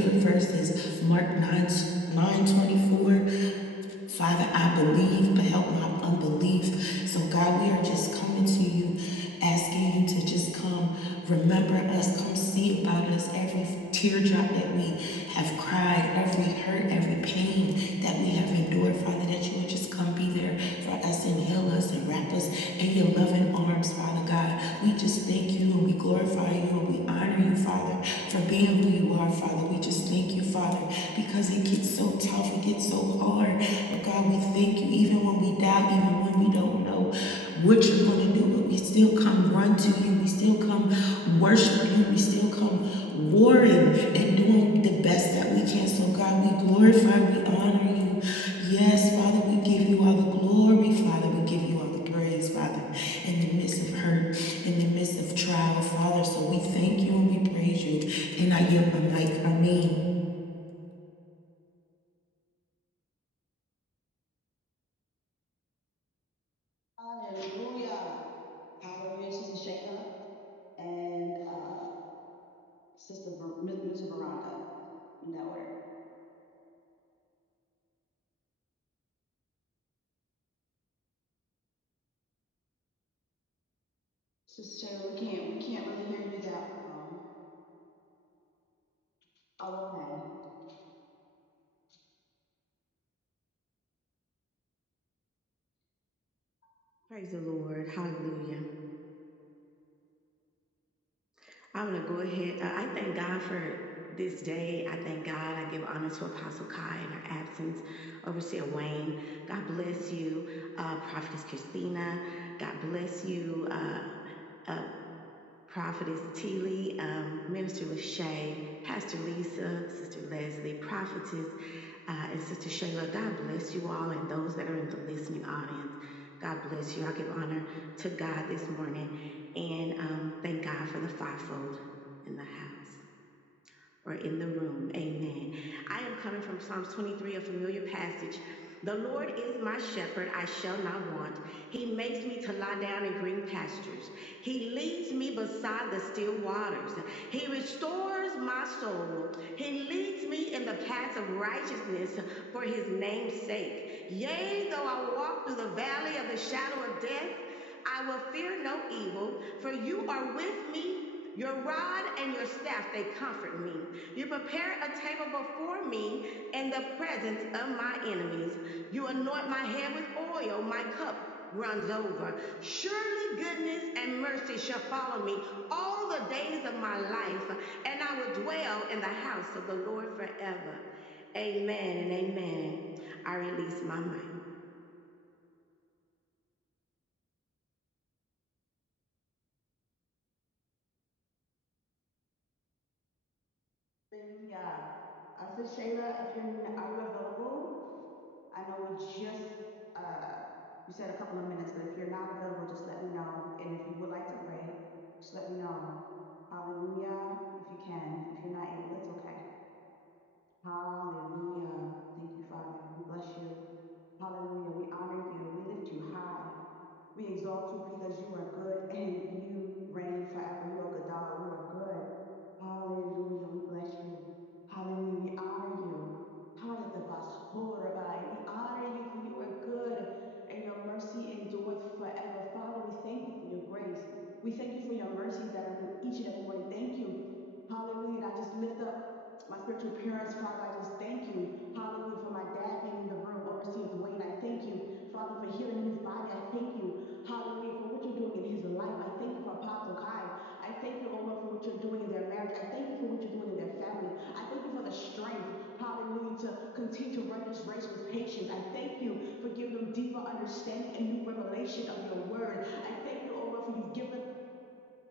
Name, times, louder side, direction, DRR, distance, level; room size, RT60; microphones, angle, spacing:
voice 1, 0.0-3.5 4.1-60.0, left 1 dB, 85° left, 1 dB, 1.0 m, -25 dB
voice 2, 67.0-68.2 68.8-70.1 70.8-71.9 73.0-74.6 75.2-75.7 84.5-87.2 89.6-90.3 194.1-194.8 195.3-197.7 198.5-199.4 199.9-200.5 200.9-204.8 205.2-205.9 206.5-209.4 210.6-213.6 214.2-216.6 217.2-222.0 222.6-224.2 224.7-226.1 226.6-230.1 230.5-234.0 234.4-237.1 237.7-239.0 239.5-264.2, left 1 dB, 55° left, -3 dB, 1.0 m, -39 dB
voice 3, 97.1-98.7 101.4-103.8 104.1-114.9 115.7-131.9 132.2-132.8 133.7-161.0 161.3-184.3, equal, 5° right, 0 dB, 0.6 m, -36 dB
11.5 x 9.9 x 2.3 m, 2.9 s
head